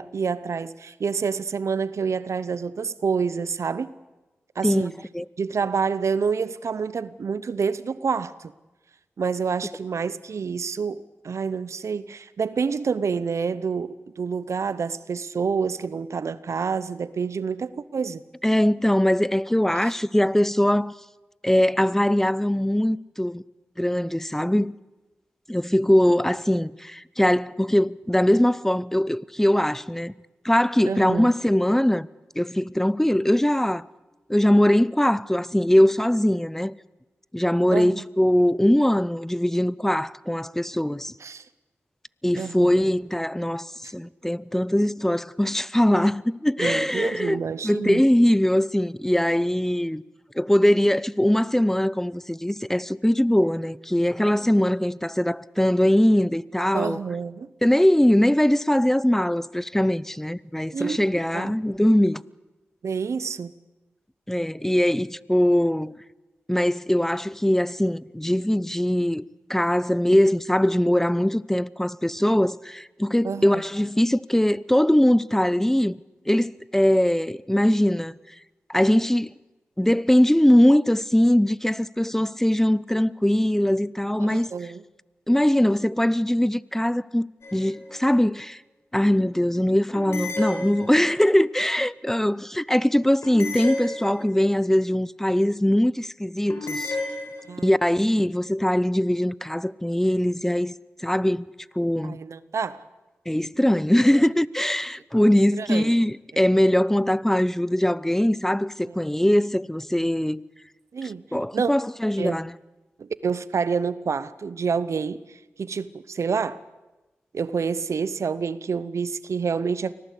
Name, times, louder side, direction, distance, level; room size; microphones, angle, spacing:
voice 1, 0.0-3.9 4.6-4.9 5.4-8.5 9.2-18.2 19.8-19.9 30.8-31.3 37.7-38.0 41.2-41.4 42.3-42.7 46.6-48.0 56.7-57.5 60.7-61.1 61.3-61.5 62.8-63.5 73.2-73.5 84.2-84.8 97.5-97.7 102.0-102.8 105.5-105.9 108.9-109.0 110.9-111.2 111.5-111.7 112.2-112.4 113.0-116.6 117.3-119.9, right 5 dB, 75° right, 0.8 m, -28 dB
voice 2, 18.4-20.9 21.4-23.4 23.8-24.7 25.5-30.1 30.4-32.1 32.4-33.9 34.3-36.7 37.3-41.1 42.2-50.0 50.3-57.0 57.6-62.2 64.3-65.9 66.5-69.2 69.5-76.0 76.3-78.1 78.7-79.3 79.8-84.5 85.3-88.6 88.9-97.0 97.6-100.7 101.0-101.5 101.8-102.2 103.3-110.4 111.3-112.5, left 1 dB, 5° left, 0.7 m, -21 dB
sound 1, 87.4-88.0 89.9-91.2 93.2-94.6 96.5-97.8, left 2 dB, 60° left, 4.8 m, -32 dB
25.0 x 18.5 x 8.4 m
cardioid pair, 40°, 5 cm